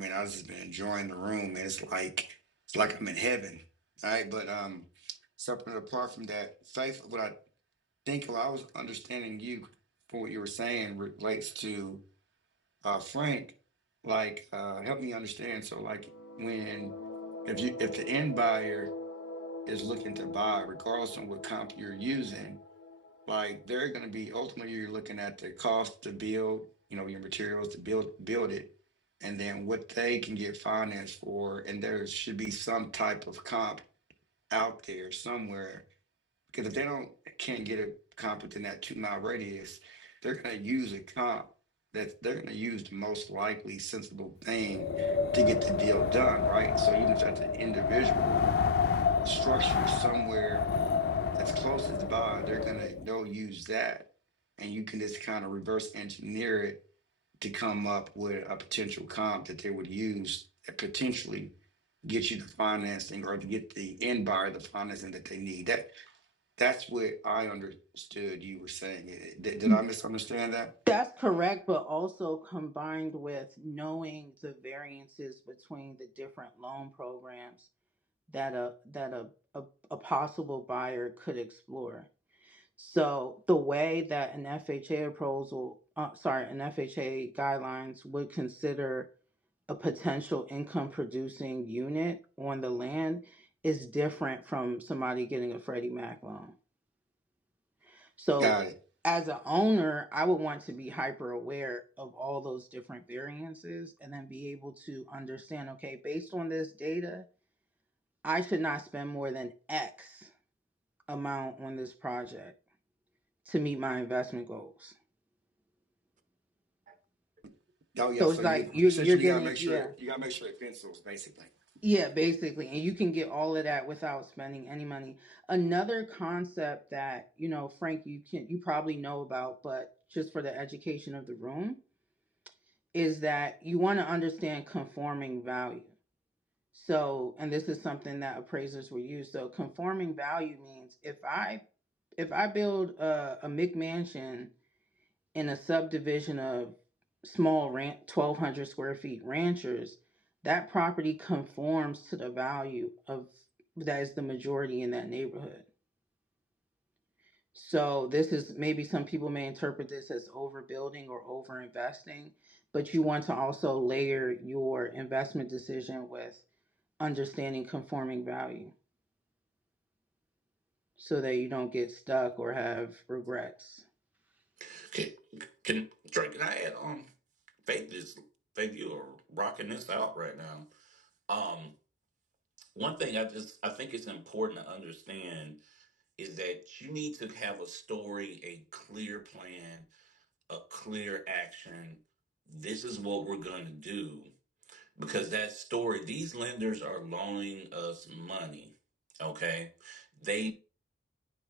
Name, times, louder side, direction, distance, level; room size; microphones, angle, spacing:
voice 1, 0.0-2.4 2.7-3.6 4.0-7.3 8.1-9.7 10.1-12.0 12.8-13.5 14.0-16.0 16.4-16.9 17.4-18.9 19.7-22.6 23.3-26.6 26.9-28.6 29.2-33.8 34.5-35.8 36.5-37.1 37.4-37.9 38.2-41.5 41.9-48.4 49.2-50.7 51.4-54.0 54.6-56.7 57.4-61.5 62.0-66.1 66.6-70.7 98.4-98.7 117.9-121.5, right 3 dB, 65° right, 1.0 m, -34 dB
sound 1, 15.9-24.5, left 2 dB, 90° left, 0.7 m, -42 dB
Wind, 44.6-53.1, left 5 dB, 55° left, 0.4 m, -28 dB
voice 2, 70.9-75.4 75.7-77.5 78.3-79.3 79.5-82.0 82.5-89.1 89.7-96.5 97.9-98.5 99.0-107.2 108.2-110.3 111.1-112.5 113.5-114.9 118.2-119.9 121.8-131.8 132.9-135.8 136.7-141.6 142.2-144.5 145.3-146.7 147.2-149.9 150.4-153.3 153.8-155.6 157.5-166.4 167.0-168.7 171.0-173.8, right 1 dB, 10° right, 0.4 m, -33 dB
voice 3, 174.6-177.1 177.7-178.2 178.6-181.7 182.6-185.9 186.2-189.8 190.5-192.0 192.5-194.3 194.7-198.7 199.1-200.5, right 3 dB, 45° right, 0.9 m, -37 dB
9.9 x 5.1 x 3.5 m
head